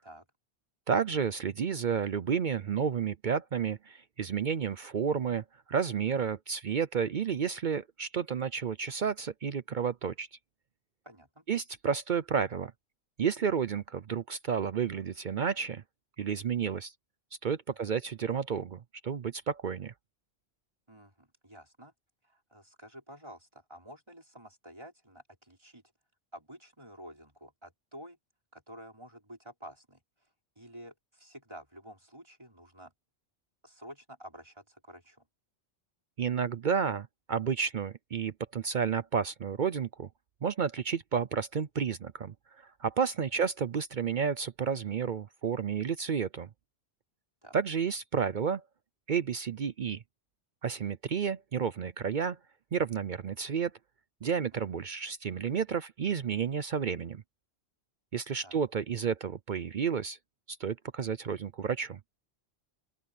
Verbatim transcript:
Так. Также следи за любыми новыми пятнами, изменением формы, размера, цвета или если что-то начало чесаться или кровоточить. Понятно. Есть простое правило. Если родинка вдруг стала выглядеть иначе или изменилась, стоит показать ее дерматологу, чтобы быть спокойнее. Мгм. Ясно. Э, Скажи, пожалуйста, а можно ли самостоятельно отличить обычную родинку от той, которая может быть опасной? Или всегда, в любом случае, нужно срочно обращаться к врачу? Иногда обычную и потенциально опасную родинку можно отличить по простым признакам. Опасные Мгм. часто быстро меняются по размеру, форме или цвету. Так. Также есть правило A B C D E. Асимметрия, неровные края, неравномерный цвет, диаметр больше шести миллиметров и изменения со временем. Если Так. что-то из этого появилось, стоит показать родинку врачу.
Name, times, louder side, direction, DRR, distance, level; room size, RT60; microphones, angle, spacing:
voice 1, 0.9-10.3 11.5-12.7 13.2-15.8 16.2-16.9 17.4-19.9 36.2-40.1 40.4-46.5 47.5-48.6 49.1-50.0 50.6-52.4 52.7-53.7 54.2-57.2 58.1-60.2 60.5-62.0, right 6 dB, 55° right, 0.7 m, -31 dB
voice 2, 11.0-11.4 17.8-18.0 20.9-21.9 22.2-25.8 26.3-28.2 28.5-30.0 30.6-32.9 33.6-35.3 43.3-43.4 47.4-47.6 58.4-58.6, equal, 25° right, 5.4 m, -50 dB
open air
omnidirectional pair, 1.1 m